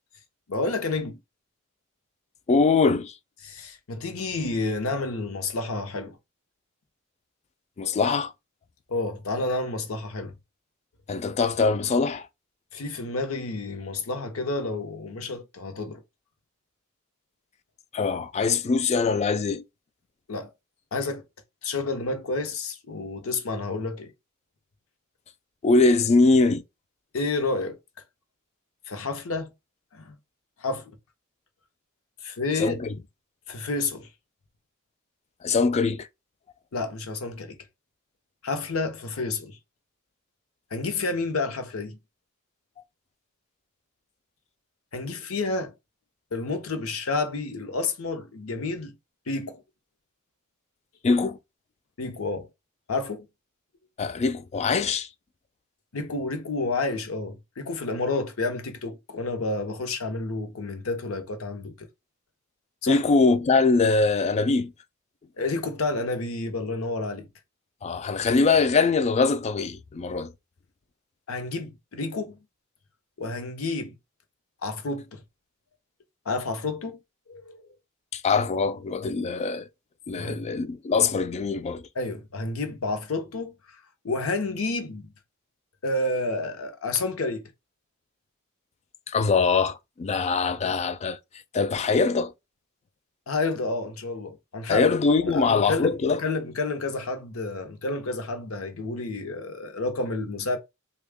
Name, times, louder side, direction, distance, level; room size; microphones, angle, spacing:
voice 1, 0.5-1.2 3.4-6.2 8.9-10.3 12.7-16.0 20.3-20.5 20.9-21.2 21.6-24.1 27.1-27.8 28.9-29.5 29.9-30.1 30.6-30.9 32.2-32.8 33.5-34.1 36.7-37.6 38.4-39.6 40.7-42.0 44.9-45.7 46.3-48.9 49.3-49.6 52.0-52.5 52.9-53.3 55.9-61.9 62.8-63.0 65.4-67.3 71.3-72.4 73.2-73.9 74.6-75.2 76.3-77.0 77.3-77.6 80.2-80.4 81.9-83.5 84.0-85.1 85.8-87.5 93.3-94.9 95.3-100.6, left 3 dB, 70° left, 0.7 m, -30 dB
voice 2, 2.5-3.1 7.8-8.3 11.1-12.3 17.9-19.6 25.6-26.6 32.6-32.9 35.4-36.1 51.0-51.4 54.0-55.1 62.9-64.7 67.8-70.3 78.1-79.7 80.1-81.9 89.1-91.2 91.5-92.3 94.7-96.2, left 4 dB, 30° left, 0.3 m, -22 dB
3.2 x 2.3 x 3.5 m
head